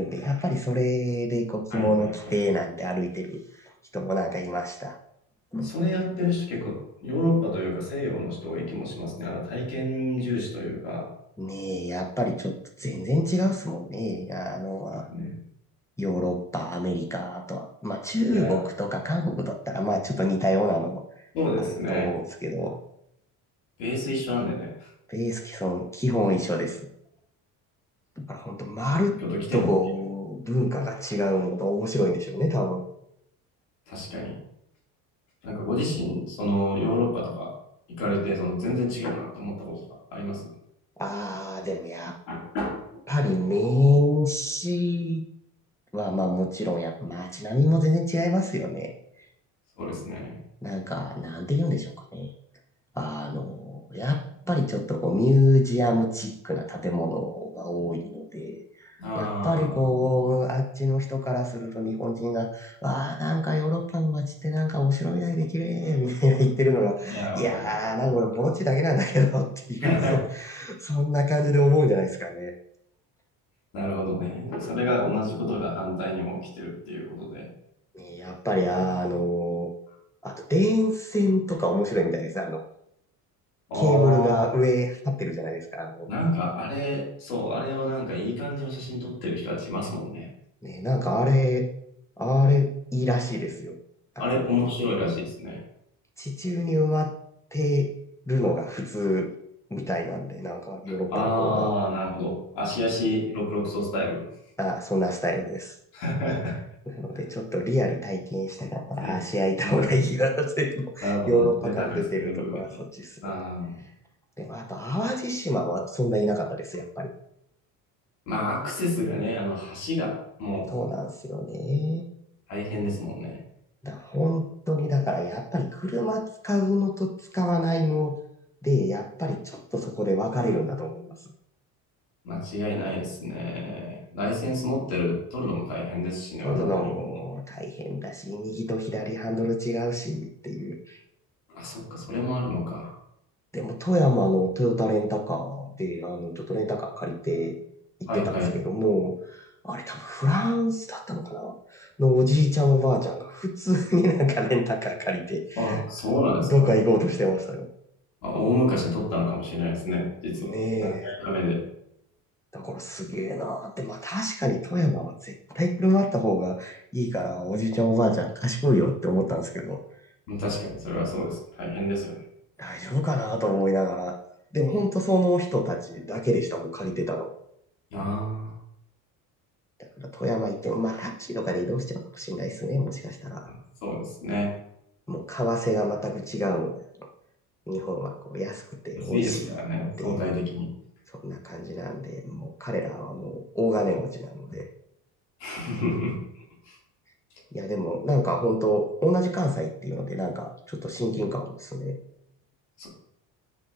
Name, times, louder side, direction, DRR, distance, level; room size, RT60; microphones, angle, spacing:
voice 1, 0.0-5.0 5.5-5.7 11.4-15.1 16.0-21.0 21.6-22.8 25.1-26.8 28.2-29.2 29.5-32.8 41.0-42.2 43.1-45.2 45.9-48.9 50.6-52.3 52.9-72.5 77.9-79.7 80.2-82.6 83.7-86.1 90.6-91.7 92.2-93.8 94.2-94.6 96.2-97.1 97.5-97.9 98.3-99.3 99.7-101.7 104.6-105.8 106.9-113.2 114.4-117.1 120.7-122.1 123.8-128.2 128.6-131.1 136.4-141.0 143.5-147.6 148.0-155.8 156.4-157.7 160.4-161.1 162.5-169.8 172.6-174.2 174.5-177.3 180.0-183.5 185.1-187.1 187.7-189.5 190.0-190.3 191.2-194.7 197.5-202.0, left 1 dB, 5° left, 1 dB, 0.8 m, -26 dB
voice 2, 1.7-2.1 5.6-11.1 14.9-15.3 18.3-18.6 21.3-22.1 23.8-24.9 28.9-29.7 33.9-34.4 35.4-37.5 37.9-40.5 42.3-42.8 49.8-50.4 59.0-59.9 67.1-67.7 68.0-68.2 69.8-70.2 73.7-77.5 83.7-84.5 86.1-90.3 94.2-95.6 100.9-104.3 105.9-106.6 109.0-109.2 109.6-109.9 111.0-112.8 113.2-113.8 118.3-120.7 122.5-123.4 132.2-137.2 141.5-142.9 148.1-148.6 155.6-156.7 158.2-161.6 170.3-172.2 177.9-178.5 183.4-184.6 188.9-190.7 195.4-196.8 202.8-202.9, left 1 dB, 85° left, -4 dB, 2.8 m, -29 dB
7.5 x 5.9 x 2.7 m, 0.76 s
hypercardioid pair, 70°, 47 cm